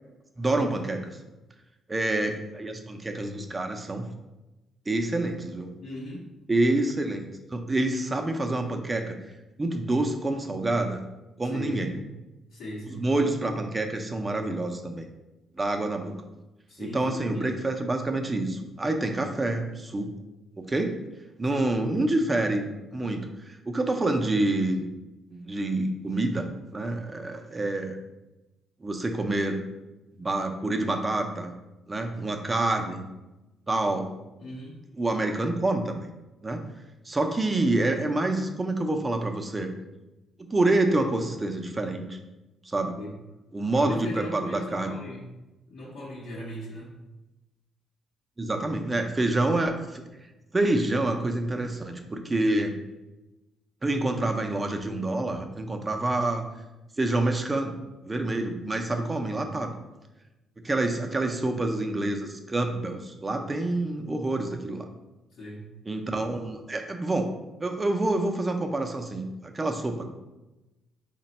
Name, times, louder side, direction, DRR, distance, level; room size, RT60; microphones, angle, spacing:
voice 1, 0.4-1.2 1.9-4.1 4.9-5.7 6.5-9.2 9.6-11.0 11.4-11.9 12.9-15.1 15.5-16.2 16.8-20.2 20.6-21.0 21.4-24.8 25.3-28.0 28.8-29.6 30.2-31.5 31.9-33.1 33.7-34.1 35.0-36.1 36.4-36.6 37.1-39.7 40.4-42.2 42.6-43.0 43.5-45.0 48.4-50.0 50.5-52.7 53.8-56.4 57.0-57.7 58.0-59.7 60.6-64.9 65.9-67.3 67.6-70.1, right 2 dB, 20° right, 4 dB, 0.5 m, -27 dB
voice 2, 5.8-6.3 11.4-12.1 12.5-13.1 16.7-17.5 21.5-21.8 34.4-34.8 43.0-43.2 43.7-45.3 45.7-46.9 61.2-61.5 65.3-65.7, left 1 dB, 80° left, -7 dB, 0.8 m, -38 dB
4.0 x 2.2 x 4.0 m, 1.0 s
cardioid pair, 90°, 0 cm